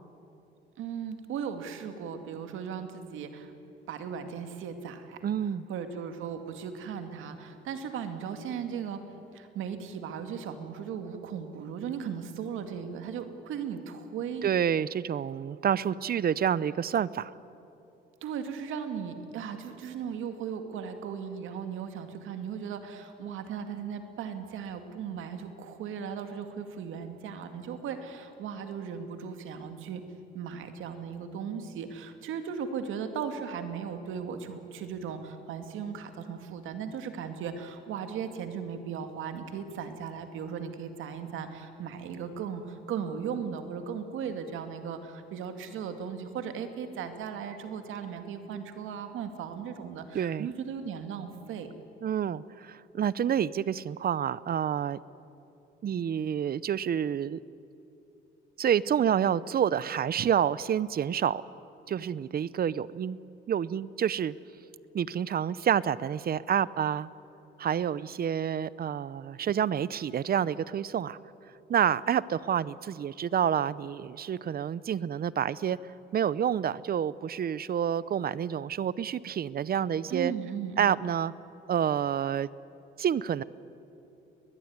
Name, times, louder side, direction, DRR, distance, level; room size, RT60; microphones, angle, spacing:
voice 1, 0.8-3.5 3.9-5.2 5.7-9.0 9.3-14.5 18.2-30.0 30.3-51.7 80.1-81.0, right 7 dB, 85° right, 7 dB, 2.2 m, -37 dB
voice 2, 5.2-5.6 14.4-17.3 50.1-50.5 52.0-55.0 55.8-57.4 58.6-61.4 61.9-63.2 63.5-64.3 64.9-67.1 67.6-71.2 71.7-75.8 76.1-80.3 80.8-81.3 81.7-82.5 83.0-83.4, right 9 dB, 50° right, 19 dB, 0.7 m, -28 dB
22.0 x 20.5 x 9.6 m, 2.9 s
cardioid pair, 90°, 20 cm